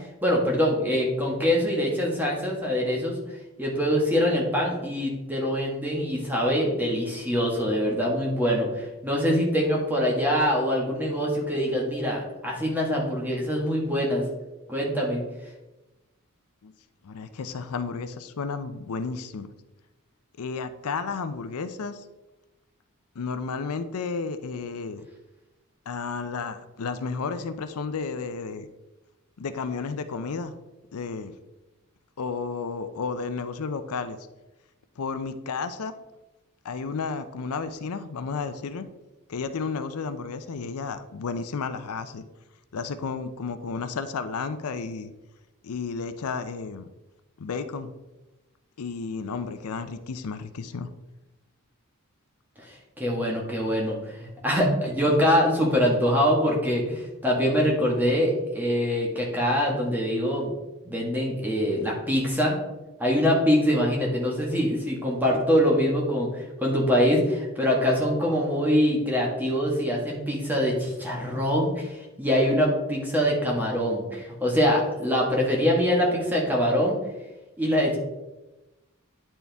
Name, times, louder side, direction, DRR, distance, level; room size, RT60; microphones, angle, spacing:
voice 1, 0.0-3.2 3.6-14.2 14.7-15.2 52.7-60.5 60.8-62.5 63.0-76.9 77.6-78.0, equal, 10° right, -2 dB, 1.4 m, -24 dB
voice 2, 17.0-19.5 20.4-22.0 23.2-25.1 25.9-28.7 29.4-30.5 30.9-31.3 32.2-34.2 35.0-35.9 36.6-38.9 39.3-42.2 42.7-45.1 45.6-46.9 47.4-47.9 48.8-50.9, left 5 dB, 90° left, 10 dB, 0.5 m, -32 dB
9.8 x 4.4 x 3.4 m, 1.1 s
head